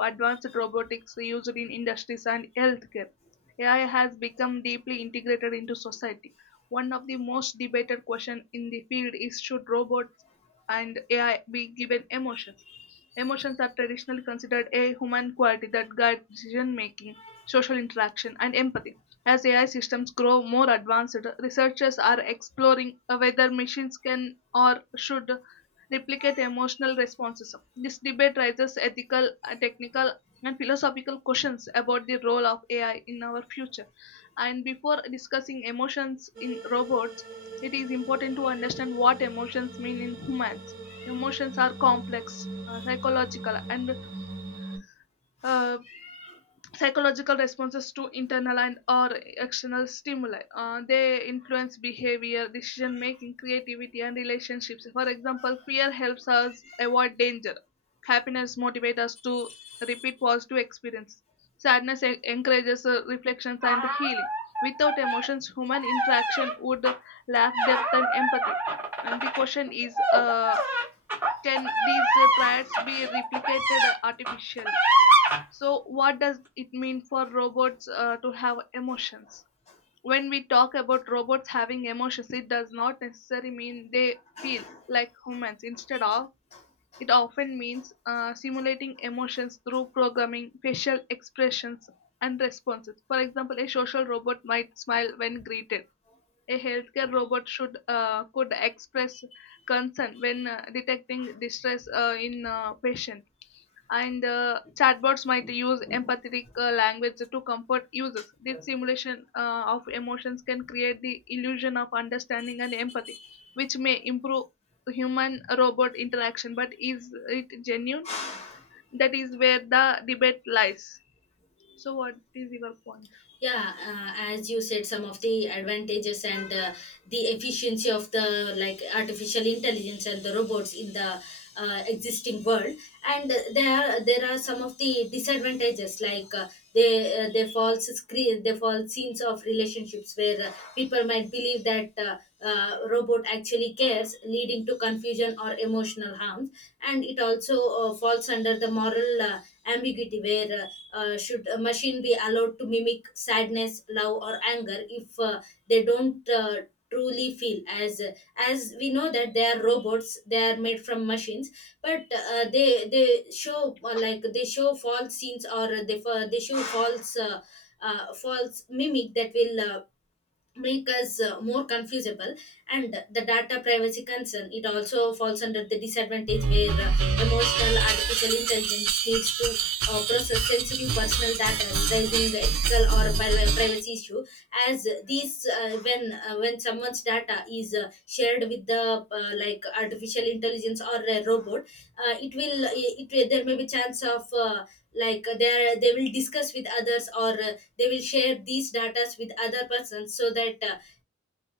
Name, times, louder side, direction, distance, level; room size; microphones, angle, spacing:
voice 1, 0.0-3.0 3.6-6.2 6.7-10.1 10.7-12.5 13.2-17.1 17.5-18.9 19.3-25.4 25.9-30.1 30.4-37.1 37.6-40.6 41.1-43.9 45.4-45.8 46.7-57.5 58.0-59.5 59.8-61.0 61.6-64.3 64.6-68.4 69.0-70.6 71.4-74.8 75.5-79.4 80.0-84.2 84.4-86.3 87.0-91.0 91.4-91.8 92.2-92.8 93.1-95.8 96.5-99.2 99.7-103.2 103.9-113.0 113.6-114.4 114.9-118.1 118.9-121.0 121.8-123.1, left 6 dB, 55° left, 0.3 m, -27 dB
sound 1, 36.3-44.8, right 3 dB, 45° right, 1.1 m, -40 dB
voice 2, 40.9-41.2 42.7-42.9 45.4-45.6 46.0-46.4 55.4-55.5 70.5-70.6 72.3-72.6 84.4-84.8 85.9-86.0 86.9-87.0 100.3-100.4 105.9-106.0 108.5-108.6 112.4-113.2 118.0-118.7 123.4-156.6 156.9-169.8 170.6-194.7 194.9-201.0, left 1 dB, 30° left, 0.7 m, -28 dB
sound 2, 63.6-65.3 65.7-66.5 66.8-66.9 67.4-74.0 74.2-75.4, right 1 dB, 10° right, 0.4 m, -24 dB
sound 3, 176.3-183.8, right 5 dB, 85° right, 0.4 m, -25 dB
2.2 x 2.1 x 2.7 m
head